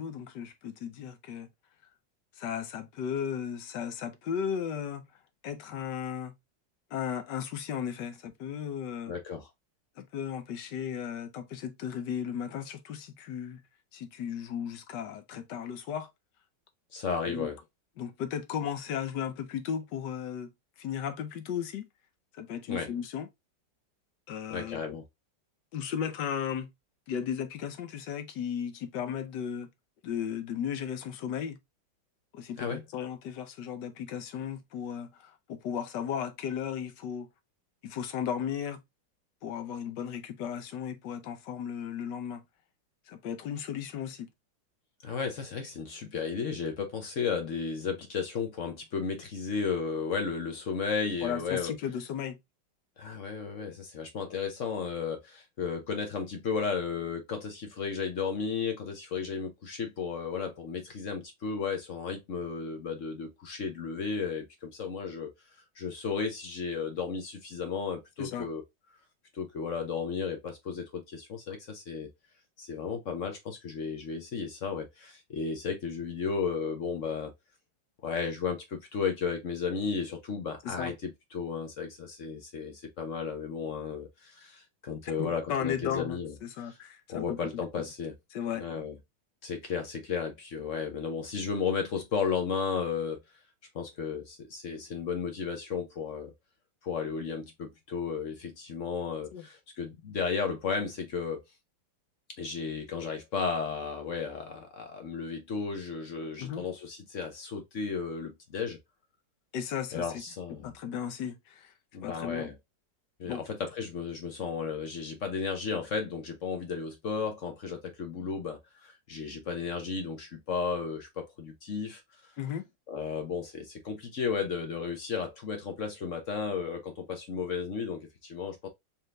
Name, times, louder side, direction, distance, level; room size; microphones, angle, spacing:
voice 1, 0.0-1.5 2.4-5.1 5.4-6.3 6.9-9.1 10.0-13.6 13.9-16.1 17.3-17.5 18.0-20.5 20.8-21.9 22.3-23.3 24.3-24.8 25.7-26.7 27.1-29.7 30.0-31.6 32.3-37.3 37.8-38.8 39.4-42.4 43.1-44.3 51.2-52.4 68.2-68.5 80.6-80.9 85.0-87.8 88.3-88.8 99.3-99.4 106.4-106.6 109.5-110.2 110.6-111.7 112.0-112.5 113.2-113.4 122.4-122.6, left 8 dB, 70° left, 1.4 m, -35 dB
voice 2, 9.1-9.5 16.9-17.6 22.7-22.9 24.5-25.0 32.6-32.8 45.0-51.7 53.0-65.3 65.8-68.6 69.3-72.1 72.6-77.3 78.0-86.4 86.7-86.8 87.1-88.1 88.6-89.0 89.4-93.2 93.7-96.3 96.8-101.4 102.4-108.8 109.9-110.7 111.9-112.5 113.2-122.0 122.9-128.7, left 5 dB, 55° left, 1.0 m, -34 dB
4.2 x 3.5 x 2.4 m
omnidirectional pair, 2.0 m